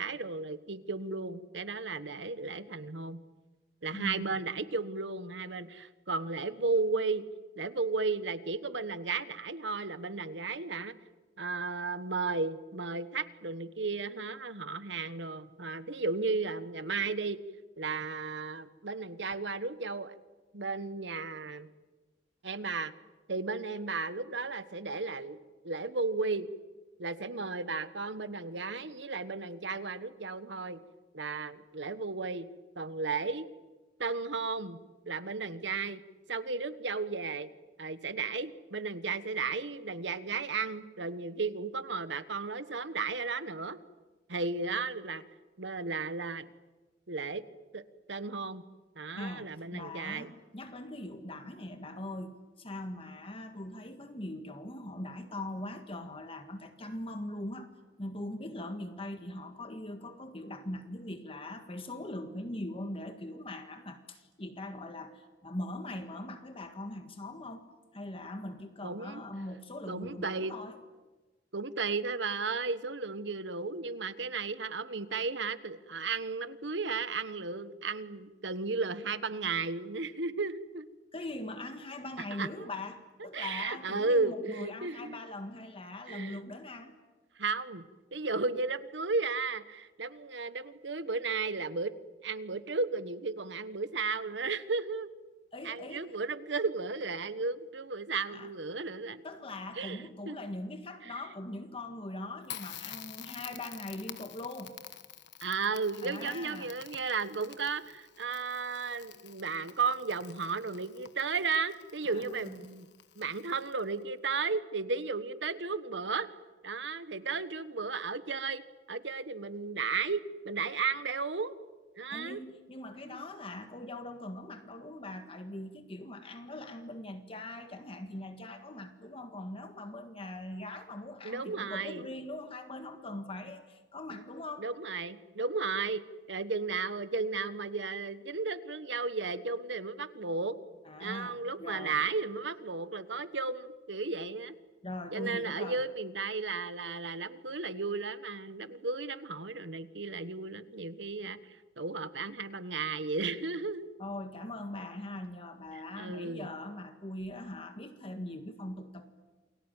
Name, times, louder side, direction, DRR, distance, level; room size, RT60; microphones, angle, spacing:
voice 1, 0.0-3.2 3.8-7.2 7.6-10.9 11.4-17.4 17.8-20.1 20.5-21.7 22.4-22.9 23.3-25.4 25.6-26.5 27.0-30.8 31.1-32.5 32.8-33.4 34.0-34.8 35.1-36.0 36.3-37.5 37.8-43.8 44.3-45.2 45.6-46.5 47.1-47.4 47.7-47.8 48.1-48.6 49.0-50.3 68.8-69.2 69.9-70.5 71.5-80.9 82.3-82.7 83.3-85.2 86.1-86.4 87.4-87.8 88.1-91.9 92.2-95.1 95.6-99.2 99.8-100.4 101.1-101.2 105.4-112.9 113.1-116.3 116.6-118.6 118.9-121.5 122.0-122.4 123.1-123.2 131.2-132.1 134.1-134.2 134.6-136.0 136.3-140.6 141.0-144.5 145.1-151.4 151.8-153.9 156.0-156.5, right 4 dB, 75° right, 13 dB, 1.3 m, -34 dB
voice 2, 3.9-4.3 49.1-57.7 58.0-70.8 81.1-86.9 95.5-96.1 98.3-98.5 99.2-104.8 106.0-106.7 112.0-112.6 122.1-134.7 140.8-142.0 144.8-145.8 154.0-159.1, left 1 dB, 30° left, 7 dB, 1.7 m, -41 dB
Crackle, 102.4-114.0, left 10 dB, 70° left, 1.4 m, -49 dB
29.0 x 22.0 x 9.1 m, 1.2 s
head